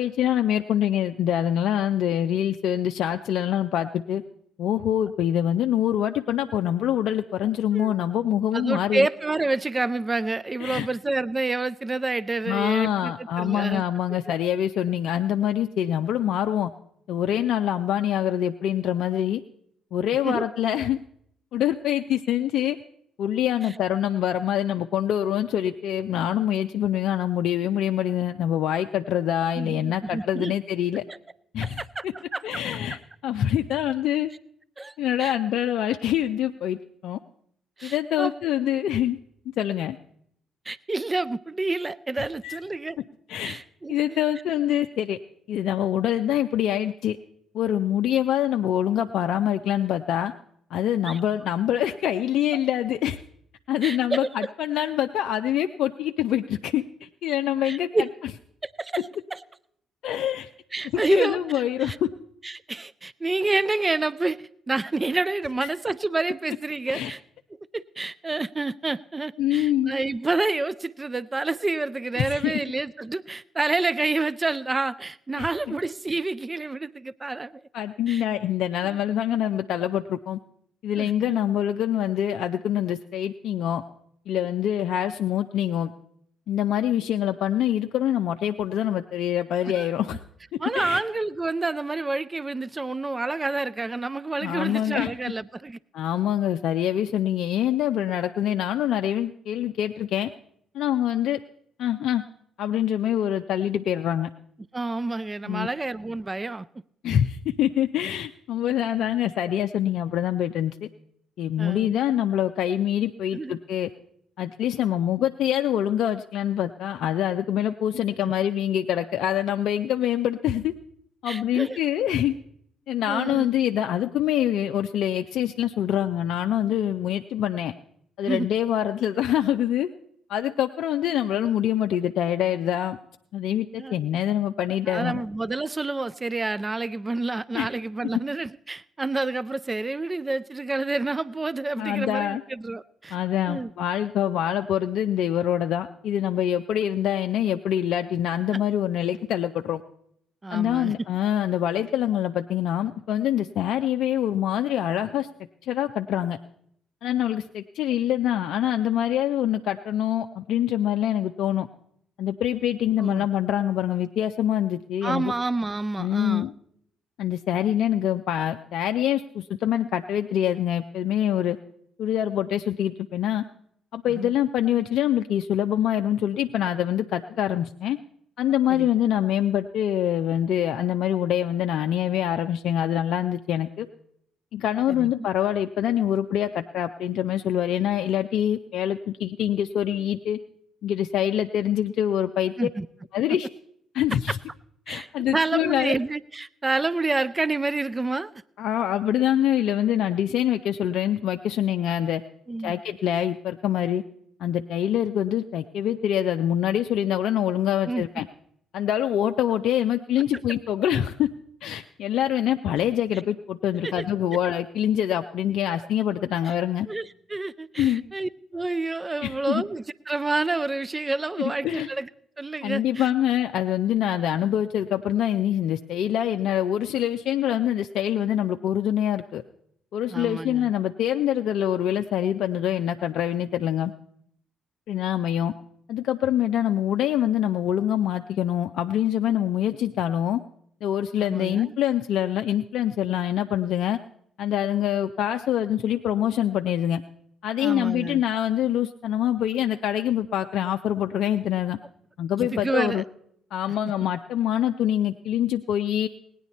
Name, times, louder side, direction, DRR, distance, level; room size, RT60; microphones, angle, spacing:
voice 1, 0.0-4.2 4.6-9.1 10.6-10.9 12.5-16.7 17.1-19.4 19.9-21.0 21.5-22.8 23.2-31.0 31.5-32.1 32.4-34.3 35.0-36.8 37.0-37.2 37.8-39.2 39.5-40.0 42.4-42.6 43.3-43.6 43.9-45.2 45.5-47.2 47.5-50.3 50.7-53.2 53.7-57.9 60.0-60.5 60.9-62.1 65.6-65.7 66.9-67.1 69.4-69.9 72.2-72.6 75.4-75.7 77.7-80.4 80.8-83.8 84.3-85.9 86.5-90.2 90.7-91.0 94.4-95.1 95.9-100.3 100.7-101.4 101.8-102.2 102.6-104.3 105.5-105.7 107.0-110.9 111.4-113.9 114.4-120.7 121.2-122.4 122.9-127.7 128.2-129.9 130.3-133.0 133.3-135.2 137.5-137.7 141.8-142.4 143.1-149.8 150.5-155.3 155.6-156.4 157.0-161.7 162.2-165.3 166.0-166.5 167.2-171.6 172.0-173.4 173.9-178.0 178.4-183.9 184.5-190.4 190.8-192.5 193.1-193.5 193.9-194.4 194.9-196.0 198.6-202.2 202.6-204.0 204.4-208.3 208.7-211.3 211.6-216.9 217.8-218.0 219.2-219.6 221.4-221.9 222.6-229.4 229.9-233.9 234.9-235.5 235.9-240.4 240.8-244.0 244.4-247.0 247.4-251.8 252.2-253.0 253.5-256.1, left 11 dB, 65° left, 6 dB, 0.4 m, -25 dB
voice 2, 7.7-8.0 8.5-13.8 14.1-14.2 20.2-20.5 23.6-23.8 29.6-30.5 31.6-32.6 32.9-33.0 34.8-34.9 35.2-35.4 37.8-38.3 40.7-43.0 43.4-44.2 51.1-51.2 53.8-54.3 57.6-58.1 58.6-59.4 60.7-61.4 61.8-62.0 62.4-67.2 67.7-77.6 78.1-78.2 78.8-79.0 81.0-81.4 89.7-89.9 90.6-95.8 104.7-106.7 111.6-111.9 113.3-113.6 121.3-121.8 123.1-123.5 128.3-128.5 133.7-133.9 134.9-143.2 143.5-143.7 150.4-150.9 163.0-163.3 165.0-166.5 174.1-174.3 178.7-178.9 184.9-185.1 192.6-192.9 194.3-194.4 194.9-195.1 195.3-198.3 202.5-202.8 207.8-208.0 213.8-214.0 216.5-216.6 216.9-222.1 222.4-223.1 230.1-230.7 241.2-241.7 247.6-248.2 252.4-253.0, right 3 dB, 25° right, 17 dB, 0.4 m, -28 dB
18.5 x 9.9 x 4.1 m, 0.70 s
hypercardioid pair, 45°, 0 cm